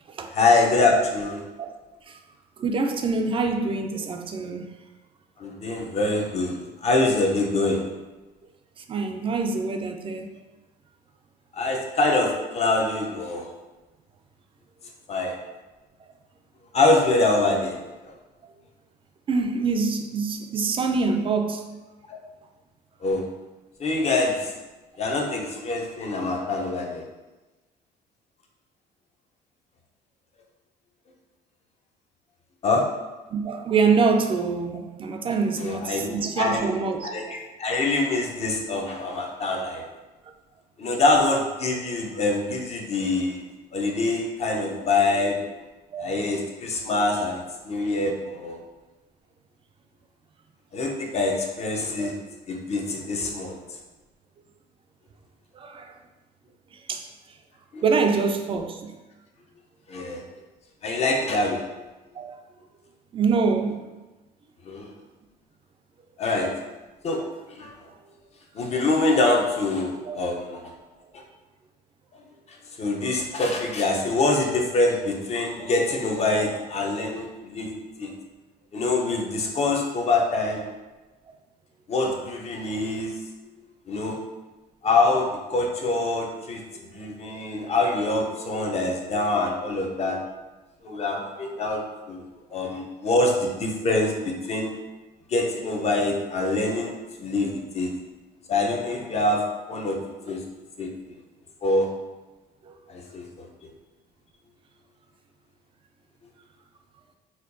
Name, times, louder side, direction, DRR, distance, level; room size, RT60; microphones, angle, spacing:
voice 1, 0.3-1.4 5.4-7.8 11.5-13.5 15.1-15.4 16.7-17.8 22.1-22.2 23.0-23.2 23.8-24.5 25.0-27.0 32.6-32.9 35.6-36.7 37.0-39.8 40.8-43.5 43.7-45.4 46.0-48.6 50.7-52.1 52.5-53.8 57.7-57.8 59.9-60.2 60.8-61.6 64.6-64.9 66.2-66.5 67.0-67.2 67.5-67.7 68.5-70.7 72.5-77.7 78.0-78.1 78.7-80.6 81.9-83.1 83.9-84.2 84.8-90.2 90.8-91.8 92.1-94.7 95.3-96.9 97.2-97.9 98.5-100.0 100.2-100.4 100.8-100.9 101.6-101.9 102.9-103.5, left 2 dB, 40° left, 0 dB, 0.6 m, -25 dB
voice 2, 2.6-4.7 8.9-10.3 19.3-21.6 33.3-37.4 45.9-46.1 52.0-52.1 55.6-55.9 56.9-57.0 57.8-58.9 62.2-62.4 63.1-63.8 70.1-70.2 82.8-82.9 90.9-91.0 102.7-102.8, right 4 dB, 30° right, 5 dB, 0.4 m, -25 dB
4.3 x 2.3 x 2.6 m, 1.2 s
cardioid pair, 110°, 17 cm